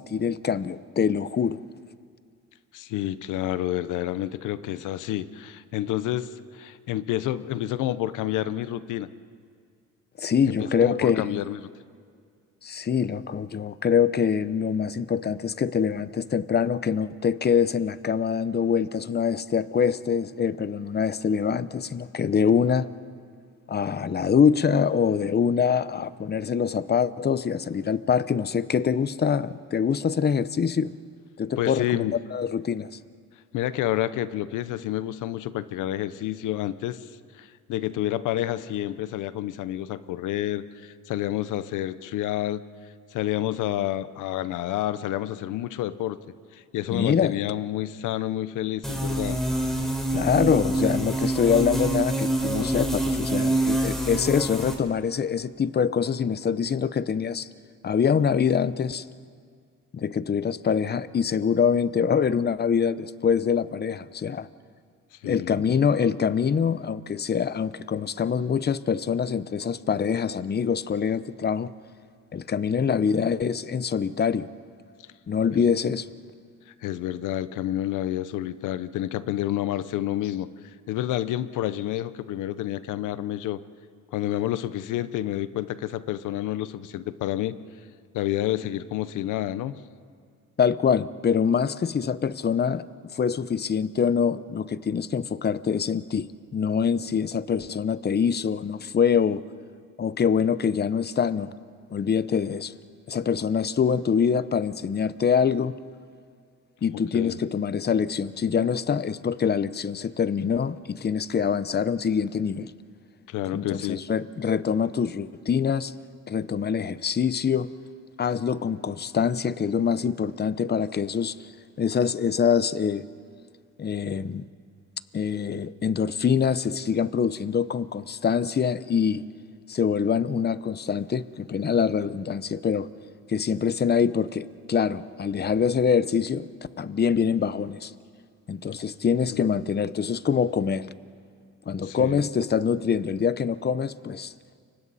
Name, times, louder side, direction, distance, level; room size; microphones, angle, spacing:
voice 1, 0.0-1.6 10.2-11.5 12.6-22.9 23.7-30.9 31.4-33.0 46.9-47.4 50.1-57.5 57.8-59.0 59.9-64.5 65.2-71.7 72.3-74.5 75.3-76.1 90.6-92.8 93.1-96.3 96.5-99.4 100.0-101.5 101.9-102.7 103.1-105.7 106.8-112.7 113.5-115.9 116.3-117.7 118.2-121.4 121.8-123.0 123.8-124.4 125.1-129.2 129.7-132.9 133.3-136.5 136.8-137.9 138.5-140.9 141.7-144.3, left 7 dB, 35° left, 0.7 m, -24 dB
voice 2, 2.7-9.1 10.5-11.6 31.6-32.1 33.5-37.1 37.4-42.6 43.1-46.2 46.5-49.4 65.2-65.6 75.5-75.6 76.8-80.5 80.9-83.6 84.1-87.6 88.1-89.8 107.1-107.4 113.3-114.0 139.3-139.4 141.8-142.3, left 13 dB, 90° left, 0.8 m, -29 dB
sound 1, 48.8-54.7, right 1 dB, ahead, 3.8 m, -26 dB
29.5 x 24.5 x 4.1 m
cardioid pair, 90°, 30 cm